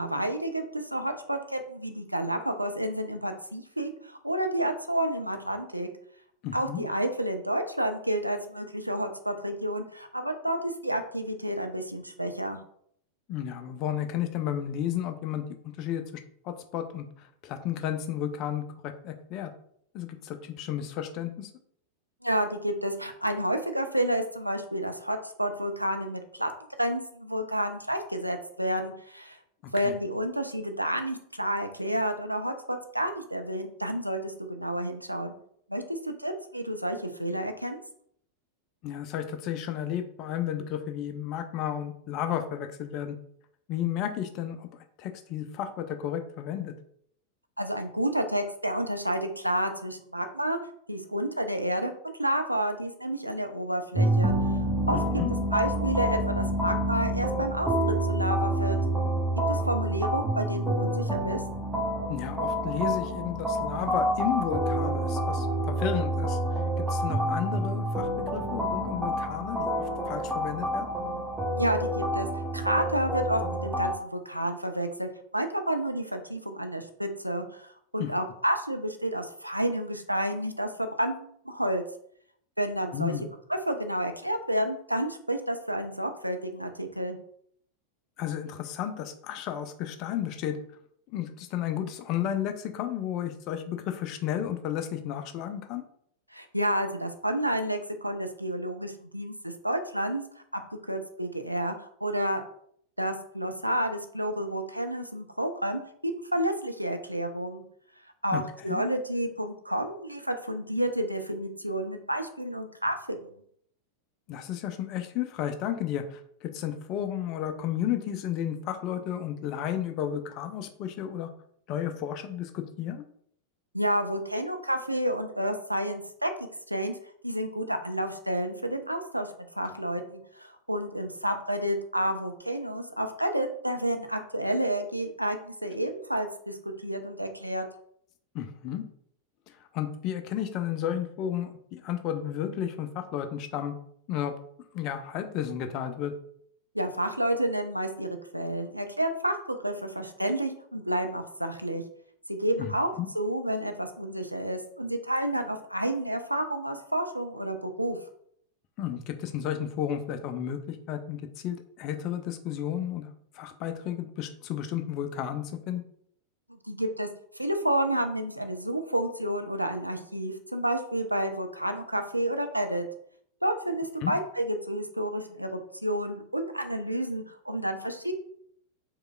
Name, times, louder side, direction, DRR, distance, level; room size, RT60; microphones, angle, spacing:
voice 1, 0.0-5.9 6.5-12.6 22.2-26.5 26.8-29.4 29.7-35.3 35.7-37.8 47.6-50.6 50.9-54.3 54.9-55.0 55.5-58.8 59.5-61.4 71.5-72.3 72.5-81.8 82.6-83.1 83.5-87.2 96.3-100.2 100.9-102.4 103.0-107.6 108.2-113.3 123.7-127.0 127.2-129.3 129.6-137.7 146.7-151.8 152.3-152.9 153.1-158.0 166.5-167.1 167.4-172.8 173.4-175.5 175.8-178.1, right 1 dB, 90° right, 6 dB, 0.4 m, -30 dB
voice 2, 6.4-6.8 13.3-19.5 19.9-21.5 29.6-29.9 38.8-43.2 43.7-44.7 45.0-46.7 54.9-55.3 62.1-70.9 78.0-78.1 82.9-83.3 88.2-90.6 91.1-95.8 108.3-108.4 108.7-108.8 114.3-121.3 121.7-123.0 138.3-138.9 139.6-143.7 144.1-144.3 144.7-146.1 152.6-153.1 158.8-165.8 174.0-174.1, left 10 dB, 40° left, 8 dB, 0.5 m, -33 dB
sound 1, 53.9-73.9, right 1 dB, 10° right, 0.9 m, -28 dB
4.7 x 3.1 x 2.2 m, 0.65 s
figure-of-eight pair, 90°, 0 cm